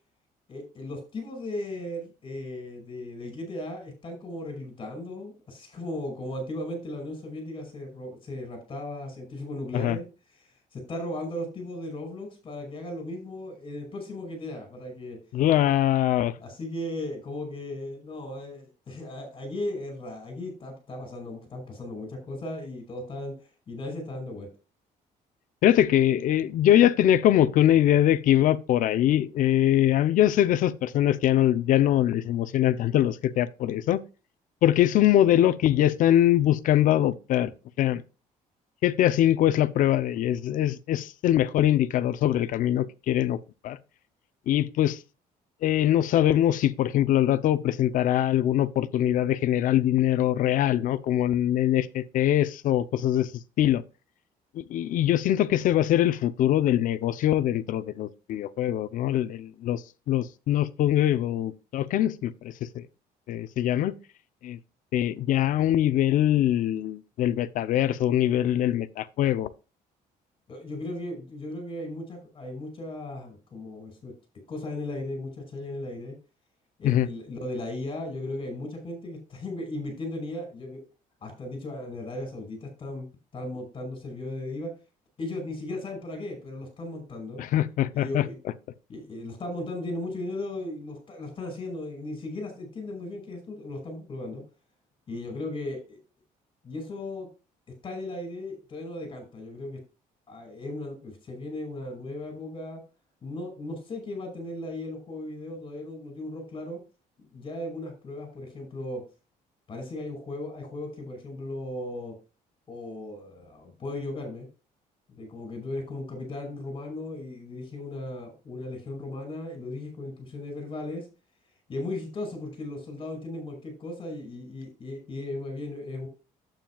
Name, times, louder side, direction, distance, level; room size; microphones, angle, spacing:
voice 1, 0.5-10.1 10.7-15.2 16.4-23.4 23.7-24.5 70.5-74.1 74.5-76.2 76.8-80.8 81.2-83.1 83.3-84.7 85.2-87.4 87.9-88.3 88.9-94.4 95.1-96.0 96.6-97.3 97.8-99.8 100.3-102.8 103.2-106.8 107.2-109.0 109.7-112.1 112.7-114.5 115.1-121.1 121.7-126.1, left 1 dB, 35° left, 5.6 m, -36 dB
voice 2, 15.3-16.3 25.6-34.0 34.6-37.5 37.8-38.0 38.8-43.4 43.6-43.8 44.5-45.0 45.6-53.3 53.6-53.8 54.5-62.8 63.3-63.9 64.4-64.6 64.9-69.5 76.8-77.1 87.4-88.2, left 12 dB, 65° left, 0.7 m, -23 dB
12.0 x 8.9 x 2.4 m
cardioid pair, 145°, 15 cm